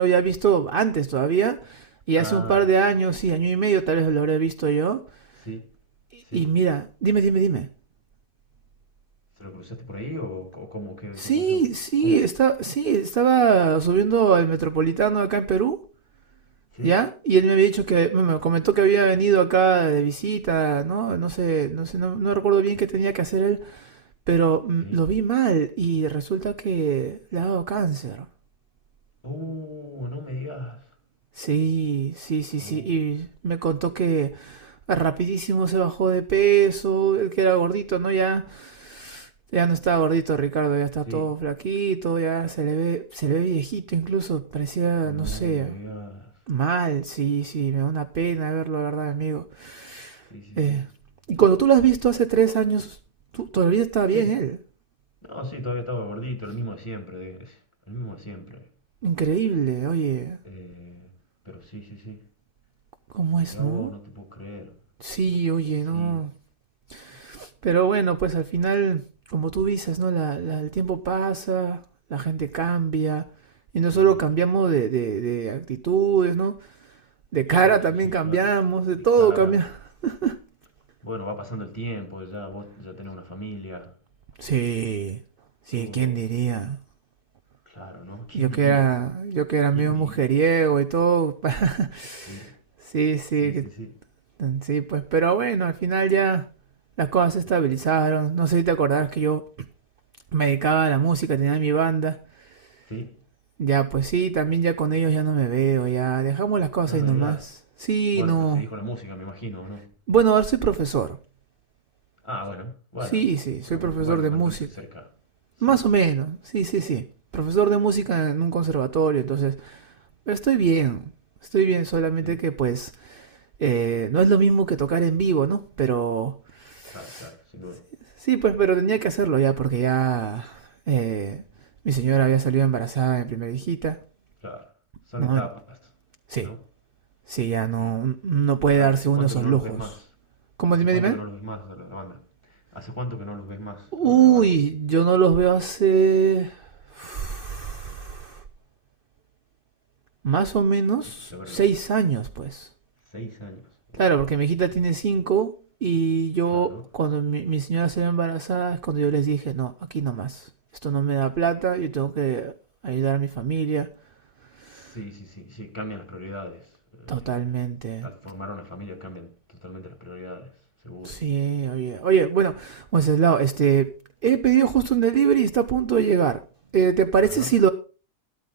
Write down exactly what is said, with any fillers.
lo había visto antes todavía, y hace ah. un par de años, sí, año y medio tal vez lo habré visto yo. Sí. sí. Y mira, dime, dime, dime. ¿Te lo cruzaste por ahí o, o cómo que? Sí, sí, está, sí, estaba subiendo al Metropolitano acá en Perú, sí. ¿ya? Y él me había dicho que, me comentó que había venido acá de visita, ¿no? No sé, no sé, no, no recuerdo bien qué tenía que hacer él, pero sí. lo vi mal y resulta que le ha dado cáncer. Oh, no me digas. Sí, sí, sí, sí. Y me contó que rapidísimo se bajó de peso. El que era gordito, ¿no? Ya, ya no está gordito, Ricardo. Ya está sí. todo flaquito. Ya se le ve, se le ve viejito incluso. Parecía, no, no sé, mal. Sí, sí, me da una pena verlo, la verdad, amigo. Sí, sí. Eh, y cuando tú lo has visto hace tres años, ¿tú, todavía está bien sí. él? No, sí, todavía estaba gordito. El mismo de siempre. El mismo de siempre. Increíble, oye. Eh, pero sí, sí, sí. ¿Cómo es, no? No, no te puedo creer. Sí, oye, no. Sí. Pero bueno, pues al final, como tú dices, ¿no? La, la, el tiempo pasa, la gente cambia. Y no solo cambiamos de, de, de actitudes, ¿no? De cara también sí, cambiamos, de todo cambia. Bueno, va pasando el tiempo, ya vos ya tenés una familia. Sí, sí, ¿quién diría? Claro, ¿no? Yo que era, yo que era medio mujeriego y todo. sí, sí, sí, sí, sí. Sí, pues, pero bueno, al final ya las cosas se estabilizaron. No sé si te acordás que yo me dedicaba a la música, tenía mi banda. Sí. Ya, pues sí, también ya con ellos ya no me veo, ya dejamos las cosas ahí nomás. Sí, bueno, no. Seguís con la música, me imagino, ¿no? Bueno, ahora soy profesor. Ah, bueno. bueno. Sí, sí, soy profesor bueno, de música. Cerca. Más o menos, sí, sí, sí. Profesor de música en un conservatorio, entonces estoy bien, estoy bien, solamente que pues eh, no es lo mismo que tocar en vivo, ¿no? Pero claro, claro, sin duda. Sí, pues, pero tenía que hacerlo ya porque ya eh, mi señora había salido embarazada de mi primera hijita. Claro, son ¿no? etapas. Sí, ¿no? Sí, ya no, no puede darse uno esos lujos. ¿Cómo? Dime, dime. No los ves más a la banda? ¿Hace cuánto que no los ves más? Uy, yo no los veo hace... Más o menos seis años, pues. Seis años. Claro, porque mi hijita tiene cinco y yo, claro. cuando mi, mi señora se ve embarazada, es cuando yo les dije, no, aquí nomás. Esto no me da plata, yo tengo que ayudar a mi familia. Sí, sí, sí, sí, cambian las prioridades. Totalmente. Al formar una familia cambian totalmente las prioridades, seguro. Sí, oye, oye, bueno, Wenceslao, este, he pedido justo un delivery y está a punto de llegar. Eh, ¿te parece ¿no? si lo...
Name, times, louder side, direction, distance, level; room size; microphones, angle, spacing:
voice 1, 0.0-5.0 6.1-7.7 11.2-15.8 16.8-24.0 24.3-28.3 31.4-45.7 46.5-50.2 50.6-50.9 51.3-53.0 53.3-54.6 59.0-60.4 63.1-63.9 65.0-66.3 66.9-69.0 69.3-71.8 72.1-73.2 73.7-76.6 77.3-79.7 80.0-80.4 84.4-85.2 85.7-86.8 88.3-92.5 92.9-93.7 94.4-96.4 97.0-99.4 100.3-102.2 103.6-107.5 107.8-108.6 110.1-111.2 113.1-114.7 115.6-117.0 117.3-119.8 120.3-121.0 121.5-123.3 123.6-127.3 128.2-131.4 131.8-134.0 135.2-135.4 136.3-136.5 137.3-139.8 140.6-141.2 143.9-146.6 146.9-148.4 150.2-152.7 153.9-155.5 155.8-160.5 160.8-162.5 162.8-163.9 164.6-165.0 167.1-168.1 171.0-173.9 174.2-176.4 176.7-177.7, right 7 dB, 60° right, 0.5 m, -22 dB
voice 2, 2.2-2.6 5.4-5.7 6.2-6.5 9.4-11.7 12.0-12.3 16.7-17.0 24.8-25.0 29.2-30.9 32.6-33.0 41.1-41.4 45.0-46.4 50.3-50.9 54.1-54.4 55.3-58.7 60.4-61.2 61.5-62.3 63.3-64.8 65.8-66.3 67.1-67.2 73.9-74.3 77.6-77.8 78.0-78.5 78.9-79.6 81.0-84.0 85.7-86.5 87.7-89.0 89.7-90.3 92.3-92.6 93.4-94.0 102.9-103.2 106.8-107.5 108.1-109.9 112.2-113.3 113.7-115.1 115.7-115.8 122.2-122.4 126.9-127.9 134.4-134.6 135.1-135.9 136.4-136.6 137.8-138.0 138.7-140.1 140.7-144.5 151.0-151.6 153.1-154.3 156.5-156.9 164.7-167.5 168.0-171.3 177.2-177.5, equal, 20° left, 1.8 m, -36 dB
12.5 x 12.5 x 3.9 m
omnidirectional pair, 1.7 m